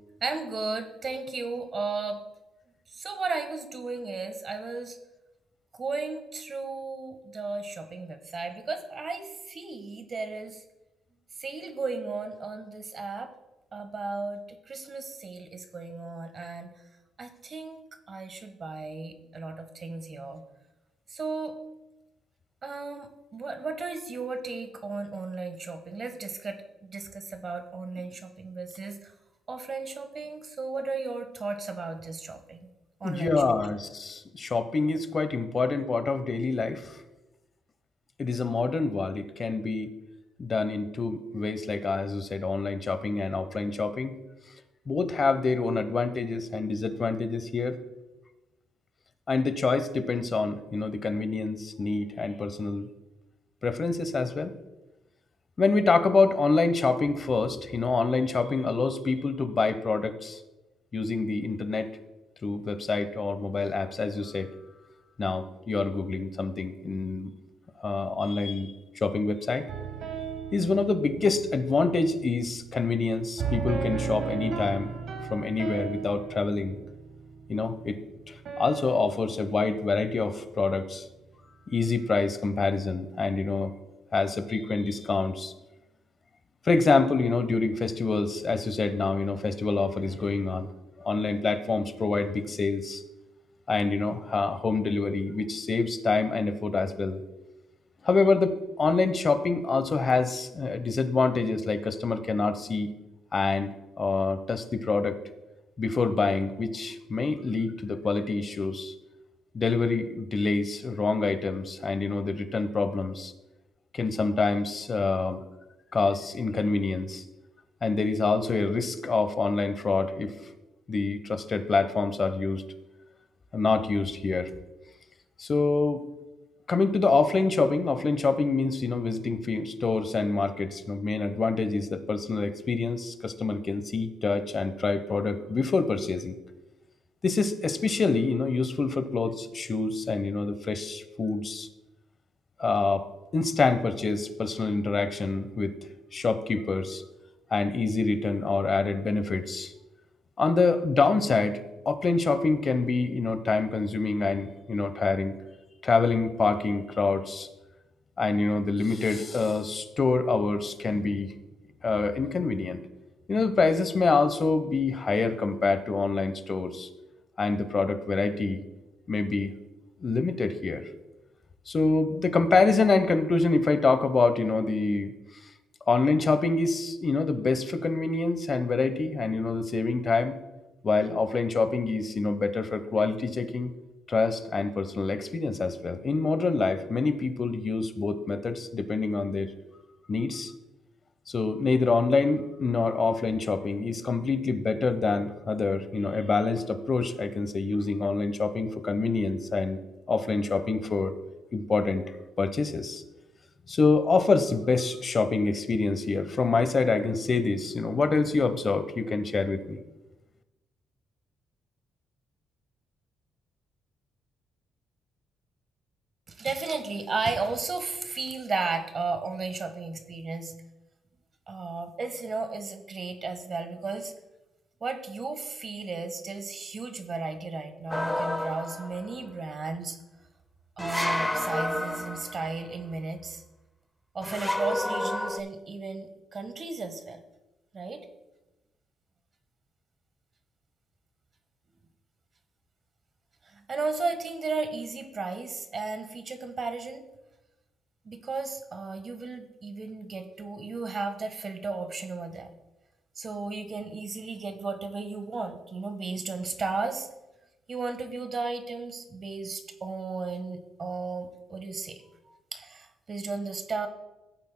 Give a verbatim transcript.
I'm good, thank you. Uh, so what I was doing is I was going through the shopping website because I see there is sale going on on this app about Christmas sale is going on, and I think I should buy a lot of things here. So, um, what what is your take on online shopping? Let's discuss discuss about online shopping versus offline shopping. So, what are your thoughts about this shopping, online shopping? Yes, shopping is quite important part of daily life. It is a modern world. It can be done in two ways, like as you said, online shopping and offline shopping. Both have their own advantages and disadvantages here, and the choice depends on you know the convenience, need, and personal preferences as well. When we talk about online shopping first, you know, online shopping allows people to buy products using the internet through website or mobile apps, as you said. Now you are googling something in uh, online shopping website. Is one of the biggest advantage is convenience. People can shop anytime from anywhere without traveling. You know, it also offers a wide variety of products, easy price comparison, and you know has a frequent discounts. For example, you know, during festivals, as you said now, you know, festival offer is going on. Online platforms provide big sales and, you know, uh, home delivery, which saves time and effort as well. However, the online shopping also has uh, disadvantages like customer cannot see and uh, touch the product before buying, which may lead to the quality issues, delivery delays, wrong items, and you know the return problems can sometimes uh, cause inconvenience. And there is also a risk of online fraud if the trusted platforms are used, not used here. So coming to the offline shopping, offline shopping means you know visiting fi- stores and markets. You know, main advantage is that personal experience. Customer can see, touch, and try product before purchasing. This is especially you know useful for clothes, shoes, and you know the fresh foods. Uh, instant purchase, personal interaction with shopkeepers, and easy return or added benefits. On the downside, offline shopping can be you know time consuming and you know tiring. Traveling, parking, crowds, and you know the limited uh, store hours can be uh, inconvenient. You know the prices may also be higher compared to online stores, and the product variety may be limited here. So the comparison and conclusion, if I talk about you know the online shopping is you know the best for convenience and variety and you know the saving time, while offline shopping is you know better for quality checking, trust, and personal experience as well. In modern life, many people use both methods depending on their needs. So neither online nor offline shopping is completely better than other. You know, a balanced approach, I can say, using online shopping for convenience and offline shopping for important purchases. So offers the best shopping experience here. From my side, I can say this. You know, what else you observed? You can share with me. Definitely, I also feel that uh, online shopping experience uh, is you know is great as well because what you feel is there is huge variety right now. You can browse many brands, uh, sizes, and style in minutes, often across regions and even countries as well, right? And also, I think there are easy price and feature comparison because uh, you will even get to you have that filter option over there, so you can easily get whatever you want. You know, based on stars, you want to view the items based on uh, what do you say? Based on the star.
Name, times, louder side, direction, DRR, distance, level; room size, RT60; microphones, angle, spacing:
voice 1, 0.2-2.2 2.9-5.0 5.7-10.6 11.4-13.3 13.7-16.7 17.2-20.4 21.1-21.6 22.6-29.1 29.5-32.7 33.0-33.4 216.3-220.5 221.5-224.1 224.8-230.0 230.8-233.4 234.1-237.2 237.7-238.0 243.4-247.0 248.0-252.5 253.2-257.1 257.7-263.9, right 3 dB, 40° right, 8 dB, 1.3 m, -34 dB
voice 2, 33.0-36.9 38.2-39.9 40.4-44.1 44.9-47.8 49.3-52.9 53.6-54.5 55.6-60.4 60.9-61.9 62.4-64.5 65.2-67.3 67.8-68.7 69.0-69.6 70.5-74.9 75.3-76.8 77.5-78.0 78.3-81.0 81.7-83.7 84.1-85.5 86.6-90.7 91.0-93.0 93.7-97.2 98.0-102.9 103.3-105.2 105.8-108.9 109.5-113.3 113.9-115.4 115.9-117.2 117.8-120.3 120.9-122.6 123.5-124.5 125.4-126.0 126.7-136.4 137.2-141.7 142.6-143.0 143.3-145.7 146.1-147.0 147.5-149.7 150.4-151.6 151.8-155.3 155.8-157.5 158.2-161.3 161.8-162.8 163.3-166.9 167.4-168.6 169.1-169.5 170.0-170.9 171.7-175.1 175.9-180.4 180.8-183.7 184.1-189.5 190.1-190.5 191.3-199.8 200.1-201.1 201.5-202.1 202.4-203.0 203.7-209.8, left 4 dB, 40° left, 10 dB, 0.9 m, -26 dB
sound 1, 69.7-80.5, right 5 dB, 70° right, 1.5 m, -36 dB
sound 2, 227.9-229.2 230.8-232.6 234.2-235.4, left 1 dB, 5° left, 0.6 m, -30 dB
16.5 x 8.3 x 2.2 m, 1.0 s
cardioid pair, 90°, 0 cm